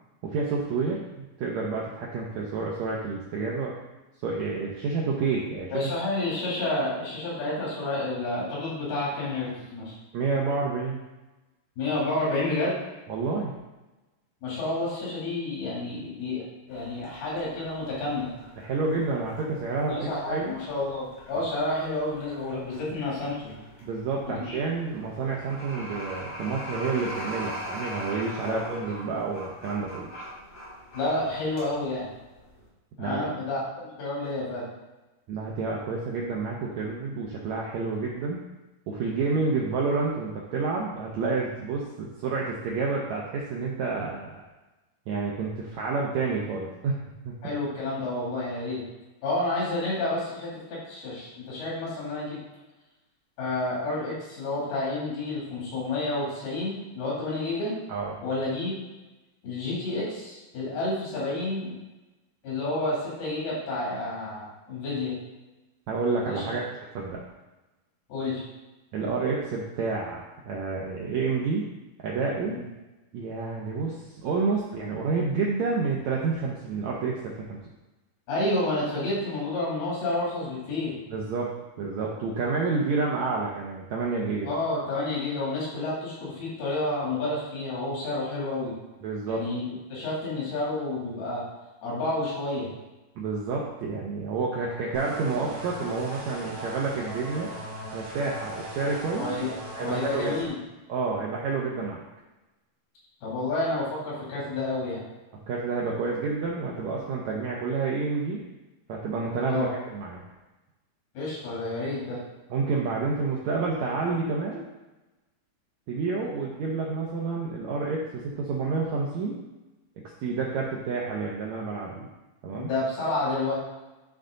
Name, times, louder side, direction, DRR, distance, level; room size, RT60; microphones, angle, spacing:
voice 1, 0.2-3.7 4.2-5.9 10.1-11.0 13.1-13.6 18.6-20.6 23.8-30.1 33.0-33.3 35.3-38.5 38.9-44.4 45.1-47.0 47.3-47.4 57.9-58.2 65.9-66.6 67.0-67.2 68.9-71.7 72.0-72.6 73.1-77.2 77.5-77.6 81.1-81.5 81.8-84.5 89.0-89.5 93.2-97.5 97.9-99.3 99.8-100.4 100.9-102.0 105.5-108.4 108.9-109.7 109.9-110.2 112.5-114.6 115.9-119.4 120.2-122.1 122.4-122.7, right 4 dB, 80° right, -3 dB, 1.6 m, -29 dB
voice 2, 5.7-10.0 11.8-12.8 14.4-18.3 19.9-23.6 24.3-24.6 28.4-28.7 30.9-32.1 33.0-34.7 47.4-48.9 49.2-52.4 53.4-57.8 58.2-58.8 59.4-61.8 62.4-65.2 66.3-66.6 68.1-68.4 72.5-72.7 78.3-81.0 84.4-88.8 89.3-91.4 91.8-92.7 99.1-100.6 103.2-105.0 109.5-109.7 111.1-112.2 122.6-123.6, left 2 dB, 90° left, -6 dB, 4.6 m, -30 dB
sound 1, 16.7-32.7, equal, 65° left, 3.8 m, -42 dB
sound 2, 94.9-100.5, right 1 dB, 50° right, 3.0 m, -39 dB
11.0 x 3.8 x 3.9 m, 1.1 s
omnidirectional pair, 4.3 m